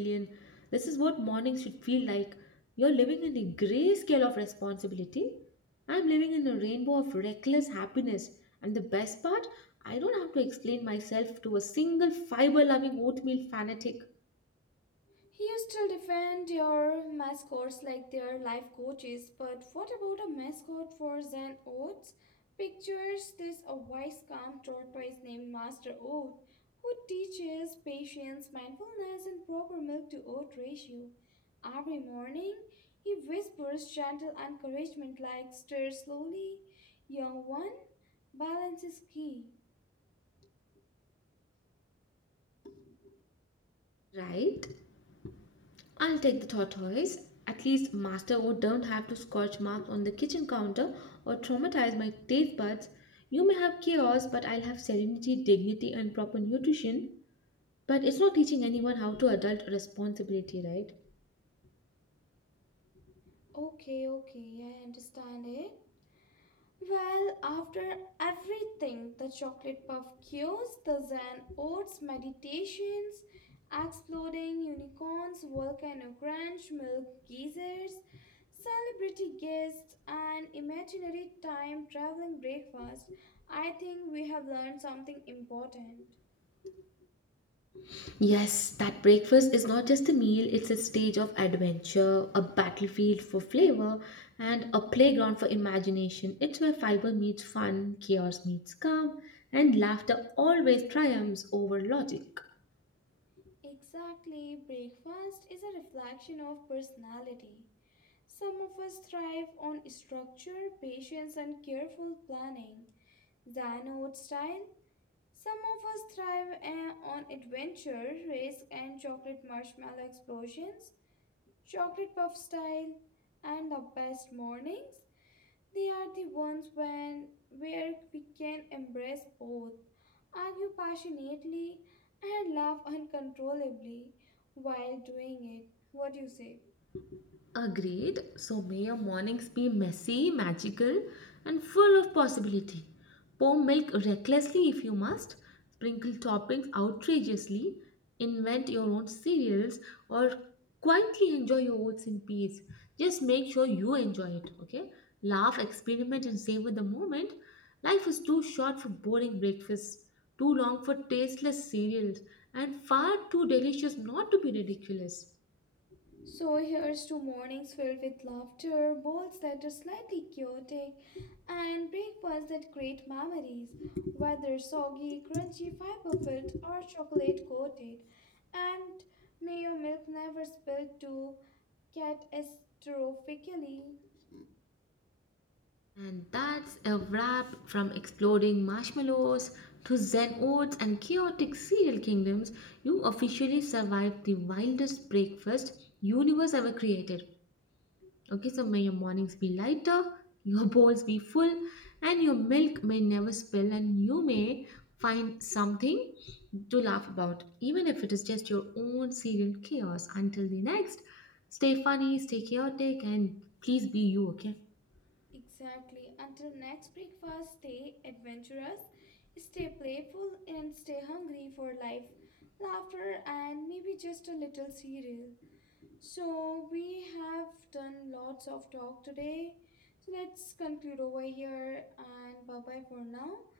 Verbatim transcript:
This is what mornings should feel like. You're living in a grayscale of responsibility. I'm living in a rainbow of reckless happiness. And the best part, I don't have to explain myself to a single fiber loving oatmeal fanatic. You still defend your mascots like they are life coaches, but what about a mascot for Zen Oats? Pictures this a wise, calm tortoise named Master Oat who teaches patience, mindfulness, and proper milk to oat ratio. Every morning, he whispers gentle encouragement like stir slowly, young one, balance is key. Right? I'll take the tortoise. At least Master O don't have to scorch marks on the kitchen counter or traumatize my taste buds. You may have chaos, but I'll have serenity, dignity, and proper nutrition. But it's not teaching anyone how to adult responsibility, right? Okay, okay, I understand it. Well, after everything the chocolate puff cures, the Zen oats meditations, exploding unicorns, volcano crunch, milk geysers, celebrity guests, and imaginary time traveling breakfast, I think we have learned something important. Yes, that breakfast is not just a meal, it's a stage of adventure, a battlefield for flavor, and a playground for imagination. It's where fiber meets fun, chaos meets calm, and laughter always triumphs over logic. Exactly, breakfast is a reflection of personality. Some of us thrive on structure, patience, and careful planning. Zyanote style. Some of us thrive eh, on adventure, risk, and chocolate marshmallow explosions. Chocolate puff style. And the best mornings. They are the ones when where we can embrace both, argue passionately, and laugh uncontrollably while doing it. What do you say? Agreed. So may your mornings be messy, magical, and full of possibility. Pour milk recklessly if you must, sprinkle toppings outrageously, invent your own cereals, or quietly enjoy your oats in peace. Just make sure you enjoy it, okay? Laugh, experiment, and savor the moment. Life is too short for boring breakfasts, too long for tasteless cereals, and far too delicious not to be ridiculous. So here's to mornings filled with laughter, bowls that are slightly chaotic, and breakfasts that create memories, whether soggy, crunchy, fiber filled, or chocolate coated. And may your milk never spill too catastrophically. And that's a wrap from exploding marshmallows to Zen oats and chaotic cereal kingdoms. You officially survived the wildest breakfast universe ever created. Okay, so may your mornings be lighter, your bowls be full, and your milk may never spill, and you may find something to laugh about, even if it is just your own cereal chaos. Until the next, stay funny, stay chaotic, and please be you, okay? Exactly. Until next breakfast, stay adventurous, stay playful, and stay hungry for life, laughter, and maybe just a little cereal. So, we have done lots of talk today. So, let's conclude over here and bye bye for now.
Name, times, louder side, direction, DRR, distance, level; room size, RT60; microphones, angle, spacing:
voice 1, 0.0-2.3 2.8-5.3 5.9-8.3 8.6-14.0 44.1-44.8 46.0-47.2 47.5-52.9 53.3-57.1 57.9-60.9 86.6-86.7 87.7-102.5 137.1-137.2 137.5-142.8 143.4-145.3 145.8-147.7 148.2-150.4 150.8-152.5 153.0-154.9 155.2-157.3 157.8-159.9 160.4-162.2 162.5-165.2 173.8-174.1 176.1-176.3 177.1-177.4 186.0-195.7 196.0-197.2 198.3-200.1 200.4-211.3 211.6-213.3 213.6-214.5 219.6-219.7, left 2 dB, 85° left, 7 dB, 1.2 m, -30 dB
voice 2, 15.3-21.9 22.6-26.3 26.8-31.1 31.6-32.6 33.0-37.8 38.3-39.5 42.6-43.2 63.5-65.7 66.8-79.7 80.1-86.0 103.6-107.6 108.4-112.8 113.5-114.7 115.4-120.8 121.7-122.9 123.4-124.9 125.7-129.7 130.3-131.8 132.2-134.1 134.6-135.6 135.9-136.6 166.2-178.9 179.4-181.3 181.9-182.5 182.8-184.0 184.3-184.4 215.3-222.3 222.6-225.3 226.0-229.5 230.1-233.4, left 2 dB, 50° left, 2 dB, 2.6 m, -39 dB
26.0 x 15.0 x 3.2 m, 0.42 s
head